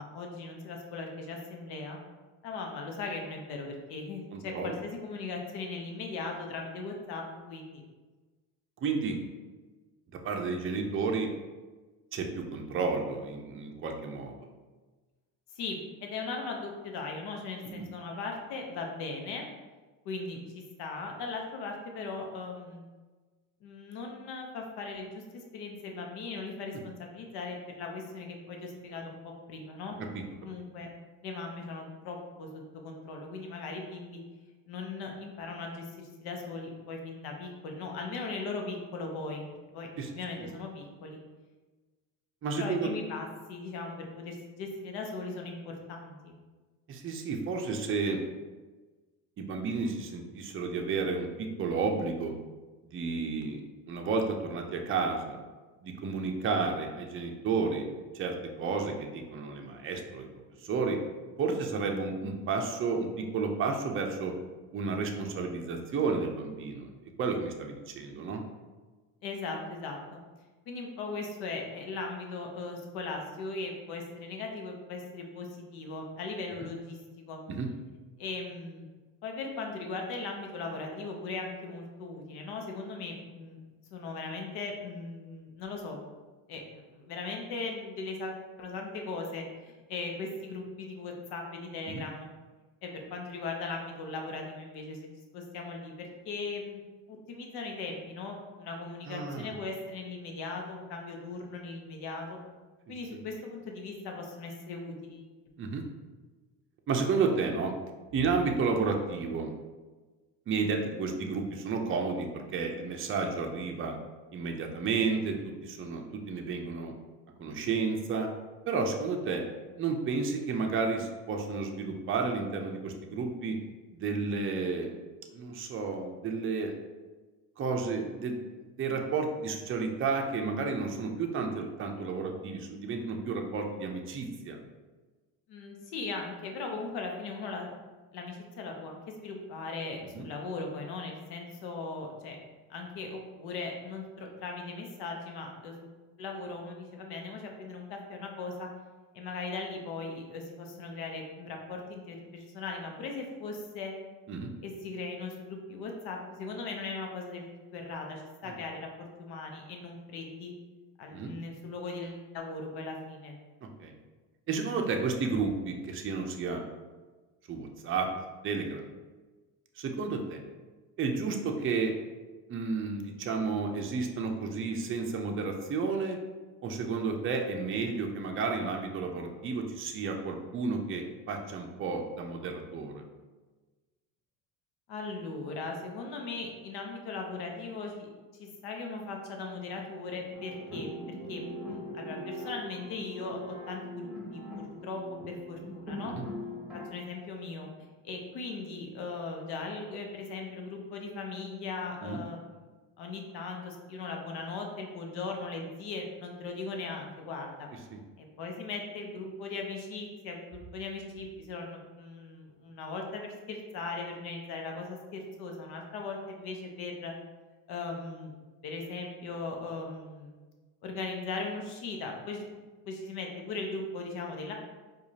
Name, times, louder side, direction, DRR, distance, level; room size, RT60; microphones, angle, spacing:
voice 1, 0.0-2.0 2.4-7.8 15.5-19.4 20.0-22.8 23.6-25.2 25.5-30.0 30.4-30.9 31.2-32.5 32.8-34.2 34.7-39.4 39.7-41.2 42.6-46.3 69.2-70.2 70.7-77.4 78.2-78.9 79.2-83.6 83.9-86.0 86.5-92.3 92.8-95.1 95.3-96.8 97.1-102.4 102.9-105.3 135.5-137.7 138.1-142.4 142.7-148.7 149.1-153.9 154.6-157.4 157.7-160.5 161.0-163.4 184.9-188.1 188.4-196.1 196.9-197.7 198.0-202.4 203.0-207.7 208.2-217.1 217.7-218.3 218.6-220.4 220.8-222.5 222.8-224.5, left 3 dB, 70° left, 2 dB, 0.8 m, -39 dB
voice 2, 4.3-4.7 8.8-9.2 10.1-11.3 12.1-14.5 17.6-17.9 30.0-30.2 40.0-40.1 42.4-42.9 46.9-48.2 49.4-52.3 52.8-55.4 55.8-57.9 58.1-60.3 60.6-61.0 61.4-64.3 64.7-66.9 67.2-68.4 76.6-76.7 77.5-77.7 91.9-92.0 99.1-99.5 103.1-103.2 105.6-105.8 106.9-107.7 108.1-109.5 110.5-114.0 114.3-116.9 117.4-118.3 118.7-119.4 119.8-123.6 123.9-124.9 125.3-126.7 127.6-134.6 140.1-140.3 154.3-154.5 158.4-158.5 161.1-161.3 163.8-163.9 164.5-166.6 167.5-168.1 168.4-168.8 169.8-170.4 171.0-171.9 172.5-176.2 176.6-183.0 190.7-190.8 196.0-196.3 202.0-202.2 207.9-208.0, right 4 dB, 30° right, 3 dB, 0.5 m, -32 dB
Abstract Loop, 190.3-196.9, equal, ahead, 1.2 m, -41 dB
4.7 x 2.4 x 2.7 m, 1.3 s
cardioid pair, 105°, 40 cm